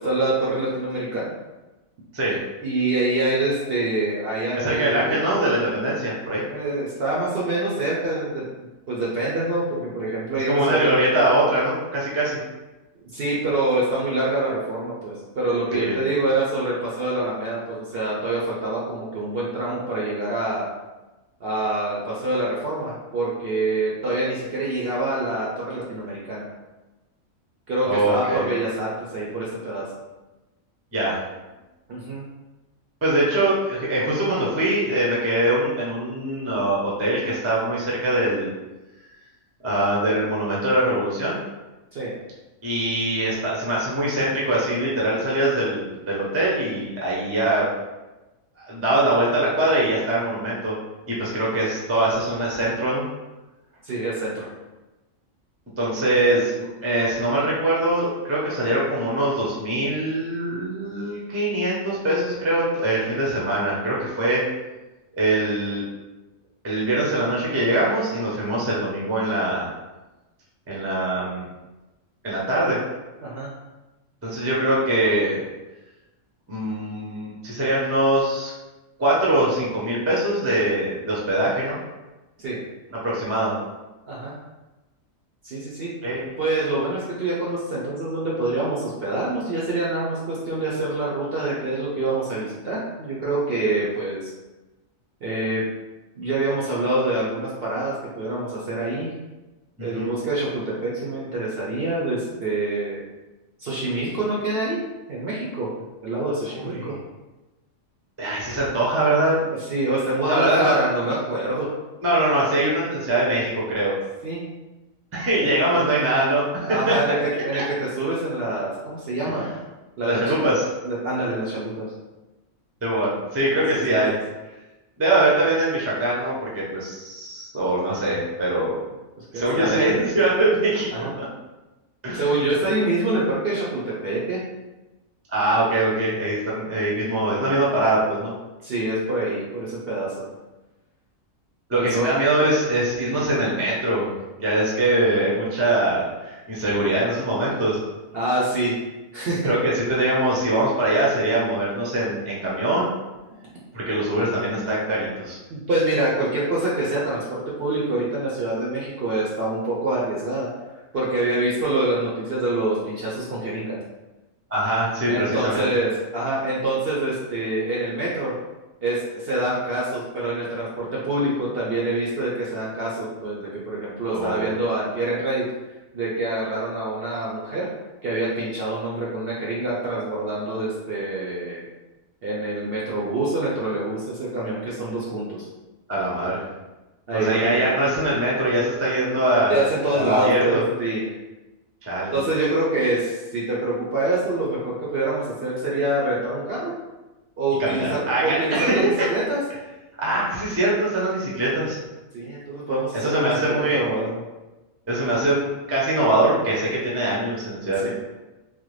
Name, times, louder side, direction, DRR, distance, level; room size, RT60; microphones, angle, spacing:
voice 1, 0.0-1.3 2.6-5.2 6.5-11.3 13.1-20.7 21.4-26.5 27.7-29.8 31.9-32.2 41.9-42.1 53.8-54.5 73.2-73.5 82.4-82.6 84.1-84.3 85.4-85.9 86.4-94.3 95.2-95.6 96.2-99.1 99.8-103.0 103.6-104.8 105.1-105.7 106.0-106.9 109.7-111.7 114.2-114.4 115.4-115.8 116.6-119.6 120.0-120.6 120.8-121.9 123.7-124.0 129.2-129.8 130.9-131.1 132.1-134.4 138.6-140.1 141.7-142.1 148.1-148.7 149.1-149.5 155.7-160.5 160.9-163.8 165.1-168.3 168.8-175.5 175.9-177.7 178.0-181.7 182.2-185.5 187.1-187.8 189.5-191.0 192.1-196.7 197.4-199.4 202.1-204.2 207.8-207.9, right 2 dB, 60° right, -5 dB, 0.7 m, -26 dB
voice 2, 4.6-6.4 10.5-12.4 15.7-15.9 27.8-28.5 30.9-31.2 33.0-38.5 39.6-41.4 42.6-47.7 48.7-50.8 51.1-53.0 55.8-64.4 65.1-65.8 66.6-69.7 70.7-71.5 72.2-72.8 74.2-75.4 76.5-78.5 79.0-81.8 82.9-83.5 86.0-86.2 99.8-100.1 106.6-106.9 108.2-109.4 110.3-110.7 112.0-114.0 115.1-116.9 117.3-117.6 120.0-120.6 122.8-124.2 125.0-128.8 129.3-131.3 132.0-132.3 135.3-138.3 141.7-147.8 149.4-152.9 153.7-155.4 164.5-165.7 174.1-174.5 185.9-186.4 187.1-189.6 189.9-190.6 191.8-192.1 197.6-199.1 200.0-201.8 202.9-203.8 204.9-207.9, right 1 dB, 15° right, -5 dB, 0.5 m, -22 dB
3.2 x 2.1 x 3.1 m, 1.1 s
omnidirectional pair, 1.4 m